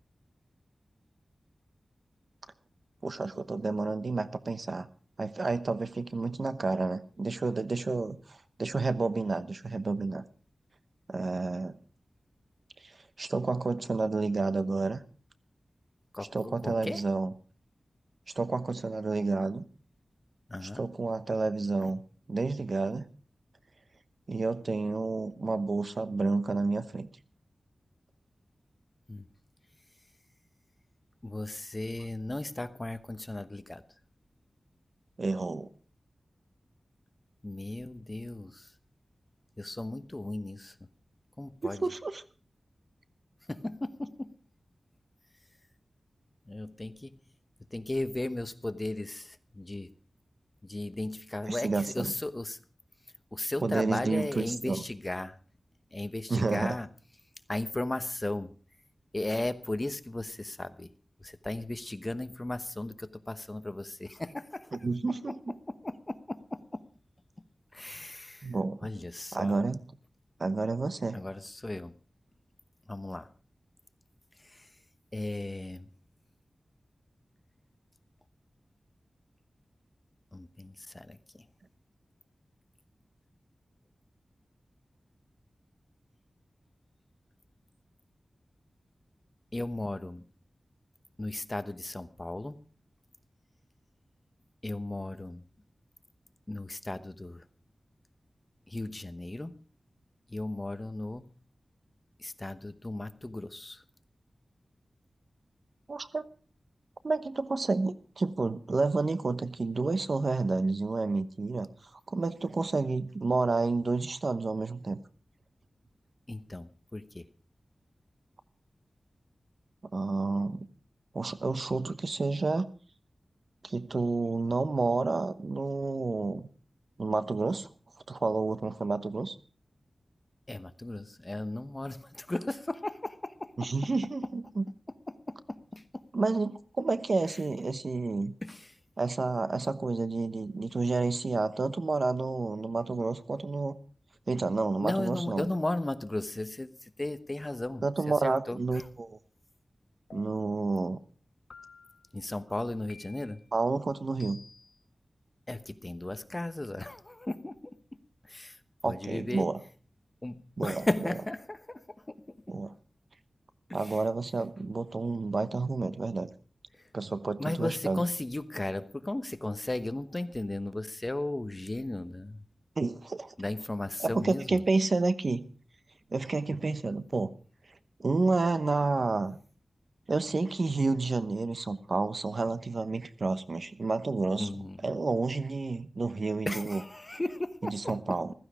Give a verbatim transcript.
Puxa, acho que eu tô demorando demais pra pensar. Aí, aí talvez fique muito na cara, né? Deixa eu, deixa eu, deixa eu rebobinar, deixa eu rebobinar. É, estou com o ar-condicionado ligado agora. Com, Estou com a com o quê? televisão. Estou com o ar-condicionado ligado. Aham. Estou com a televisão desligada. E eu tenho uma bolsa branca na minha frente. Hum. Você não está com o ar-condicionado ligado. Errou. Meu Deus. Eu sou muito ruim nisso. Como pode? Eu tenho que, eu tenho que rever meus poderes de, de identificar. É que eu Investigação. sou, eu, o seu Poderes de trabalho é intuição. investigar, é investigar a informação. É por isso que você sabe. Você está investigando a informação do que eu estou passando para você. Bom, Olha só. agora, agora é você. Agora sou eu. Vamos lá. É, vamos pensar aqui. Eu moro no estado de São Paulo. Eu moro no estado do Rio de Janeiro. E eu moro no estado do Mato Grosso. Poxa, como é que tu consegue? Tipo, levando em conta que duas são verdades e uma é mentira, como é que tu consegue morar em dois estados ao mesmo tempo? Então, por quê? Ah, poxa, eu chuto que seja que tu não mora no, no Mato Grosso. Tu falou o último foi Mato Grosso? É Mato Grosso. Eu não moro no Mato Grosso. Mas como é que é esse, esse, essa, essa coisa de, de, de tu gerenciar tanto morar no, no Mato Grosso quanto no. Eita, não, no Mato Não, eu Grosso não, eu não. não moro no Mato Grosso. Você, você- você tem, tem razão. Tanto Você morar acertou. no, no Em São Paulo e no Rio de Janeiro? Paulo quanto no Rio. É que tem duas casas, ó. Pode Ok, viver. boa, Um... boa, boa, boa. Agora você botou um baita argumento, verdade. A pessoa pode ter Mas duas você casas. conseguiu, cara. Por como que você consegue? Eu não tô entendendo. Você é o gênio da, da É informação porque eu fiquei mesmo? pensando aqui. Eu fiquei aqui pensando, pô, um é na. Eu sei que Rio de Janeiro e São Paulo são relativamente próximos. E Mato Grosso Uhum. é longe de, do Rio e, do, e de São Paulo.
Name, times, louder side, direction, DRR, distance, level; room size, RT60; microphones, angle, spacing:
voice 1, 3.0-4.9 5.2-10.2 11.1-11.7 12.8-15.0 16.3-17.3 18.4-19.6 20.6-22.0 22.3-23.1 24.3-27.1 35.2-35.7 41.6-42.2 51.5-52.1 53.6-54.8 56.3-56.8 64.7-65.5 68.4-68.9 69.3-69.8 70.4-71.2 105.9-106.2 107.0-111.7 112.1-115.0 119.9-120.7 121.1-122.7 123.6-126.5 127.0-127.7 128.1-129.4 133.6-134.7 136.1-138.3 139.0-143.8 144.3-145.5 147.8-149.2 150.1-151.0 153.5-154.4 158.8-159.6 160.6-161.1 162.5-162.7 163.7-166.3 166.9-168.0 172.8-173.3 174.0-175.4 176.1-177.3 178.0-179.4 180.1-184.5 184.8-186.8 187.6-188.3, right 3 dB, 55° right, 13 dB, 1.0 m, -30 dB
voice 2, 16.1-17.0 20.5-20.8 21.8-21.9 29.1-29.3 31.2-33.8 37.4-38.7 39.6-40.7 41.4-41.8 43.5-44.3 46.5-47.2 47.7-49.9 50.6-52.6 53.3-55.3 55.9-56.9 57.5-58.5 59.1-60.9 61.2-64.7 65.3-65.4 65.7-66.8 67.7-68.5 68.8-69.6 71.1-72.0 72.9-73.3 74.5-74.7 75.1-75.9 80.3-81.4 89.5-90.2 91.2-92.6 94.6-95.4 96.5-97.4 98.7-99.6 100.3-101.2 102.2-103.8 116.3-117.2 130.5-133.7 135.1-135.8 138.4-138.6 144.8-147.8 148.2-148.8 152.1-153.4 155.5-157.8 158.3-158.6 158.8-159.5 160.2-161.8 162.1-162.4 163.8-163.9 167.4-172.4 173.4-174.6 184.4-184.8 186.5-188.2, left 2 dB, 25° left, 12 dB, 1.0 m, -36 dB
sound 1, 150.1-150.7 151.5-152.1 152.9-153.5 154.2-154.8, left 4 dB, 85° left, 1.3 m, -52 dB
15.5 x 14.5 x 4.8 m, 0.39 s
wide cardioid pair, 90°, 0 cm